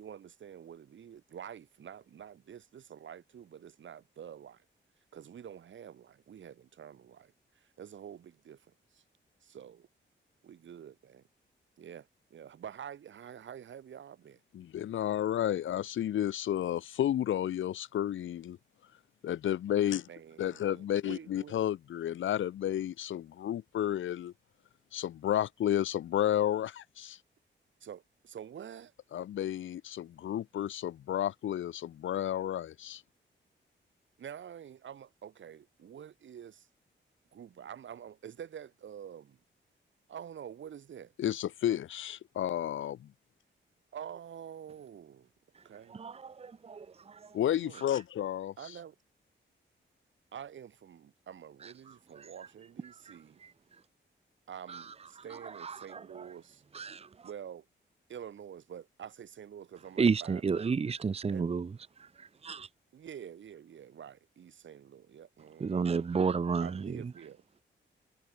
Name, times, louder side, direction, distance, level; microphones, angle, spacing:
voice 1, 0.0-4.6 5.1-8.7 8.9-9.0 9.4-9.9 10.4-11.2 11.8-14.4 20.1-21.6 27.8-28.9 34.2-36.7 37.3-39.4 40.1-41.1 43.9-45.3 45.6-46.0 47.6-47.9 48.6-49.0 50.3-53.4 54.5-56.6 57.2-57.7 58.1-60.7 61.3-61.5 62.9-66.2 66.6-67.4, right 9 dB, 75° right, 4.3 m, -47 dB
voice 2, 14.5-18.6 19.2-20.1 20.4-24.3 24.9-27.2 29.1-33.0 41.2-43.1 47.3-48.5, left 11 dB, 80° left, 0.7 m, -32 dB
voice 3, 45.9-47.4 51.6-52.3 52.9-53.5 54.7-56.3 56.7-57.3 60.0-62.7 65.6-67.1, right 5 dB, 30° right, 1.2 m, -33 dB
wide cardioid pair, 165°, 20 cm